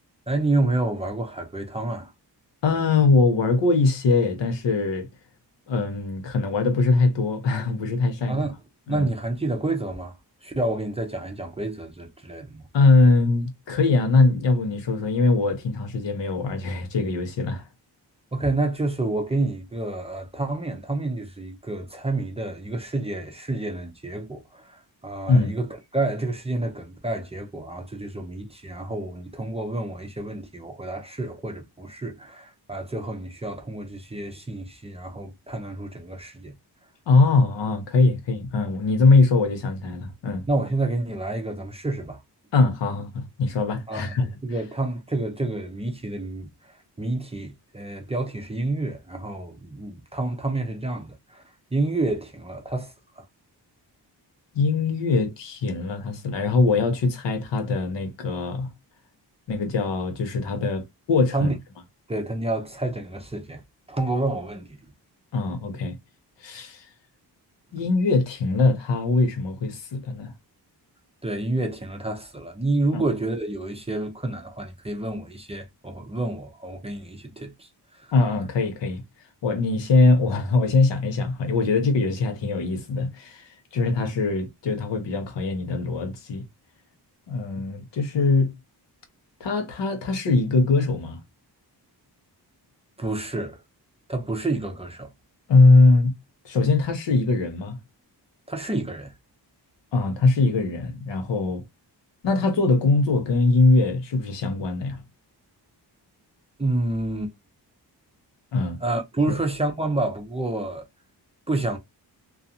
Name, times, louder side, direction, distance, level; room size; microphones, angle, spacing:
voice 1, 0.3-2.1 8.3-8.5 8.9-10.2 10.4-12.6 18.3-36.5 40.5-42.2 43.9-44.0 44.4-46.5 47.0-51.4 51.7-53.3 61.3-61.5 62.1-63.6 63.9-64.9 71.2-78.1 93.0-93.6 94.1-95.1 98.5-99.1 106.6-107.3 108.8-110.9 111.5-111.8, right 2 dB, 15° right, 0.4 m, -29 dB
voice 2, 2.6-5.1 5.7-8.4 8.9-9.1 12.7-17.6 25.3-25.6 37.1-40.4 42.5-44.3 54.5-58.7 59.5-61.5 65.3-65.9 66.4-66.9 67.7-70.3 72.9-73.0 78.1-79.0 79.4-86.4 87.3-88.5 89.4-91.2 95.5-96.1 96.4-97.8 99.9-101.6 102.2-105.0 108.5-108.8 109.3-109.4, left 3 dB, 85° left, 0.8 m, -22 dB
2.4 x 2.4 x 2.7 m
wide cardioid pair, 100°, 42 cm